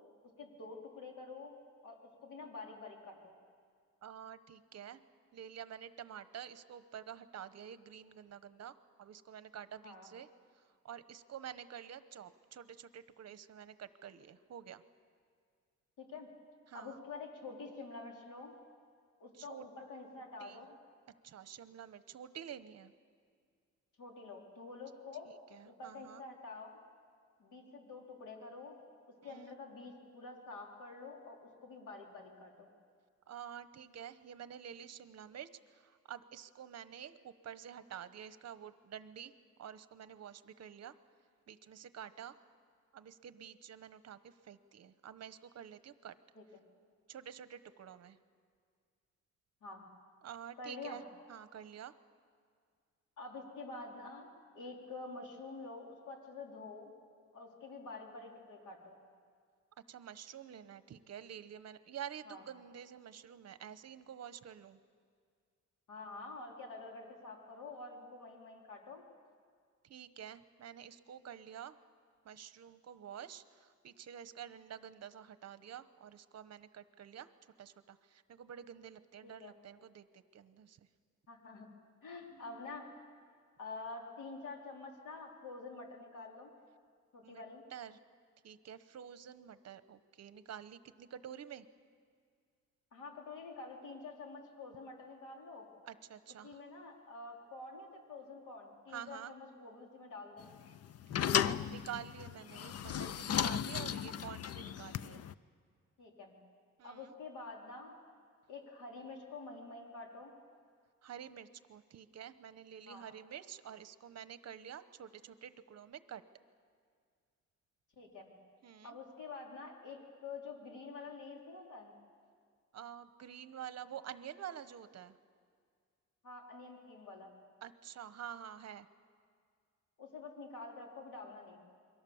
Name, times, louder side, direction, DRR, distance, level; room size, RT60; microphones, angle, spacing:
voice 1, 0.4-1.5 1.8-3.4 9.8-10.1 16.0-16.3 16.7-18.5 19.2-20.8 24.0-25.3 25.7-26.7 27.4-28.7 29.1-32.7 46.4-46.5 49.6-49.8 50.6-51.0 53.2-54.3 54.5-56.9 57.3-59.0 62.3-62.4 65.9-69.0 79.2-79.5 81.3-81.7 82.0-82.9 83.6-86.5 87.1-87.6 92.9-95.7 96.4-100.5 106.0-106.3 106.8-107.9 108.5-110.3 112.9-113.0 118.0-118.3 118.8-121.9 126.2-127.3 130.0-131.6, left 3 dB, 85° left, 1 dB, 4.0 m, -48 dB
voice 2, 4.0-5.0 5.3-10.3 10.5-14.8 16.7-17.0 19.3-19.7 20.4-20.6 21.2-22.9 25.5-26.2 29.2-29.6 33.3-39.3 39.6-41.0 41.5-42.4 42.9-46.1 47.1-48.2 50.2-51.0 51.3-52.0 59.9-64.8 69.8-71.8 72.2-77.3 77.6-80.8 82.3-82.6 87.2-87.4 87.7-88.0 88.4-91.7 95.8-96.6 98.9-99.3 101.1-105.2 106.8-107.1 111.0-116.2 118.6-119.0 122.7-125.2 127.6-128.9, right 9 dB, 60° right, 13 dB, 1.0 m, -49 dB
Opening and closing off a metal framed window, 100.4-105.3, left 9 dB, 55° left, 0.6 m, -35 dB
28.5 x 23.0 x 7.2 m, 2.1 s
cardioid pair, 130°, 30 cm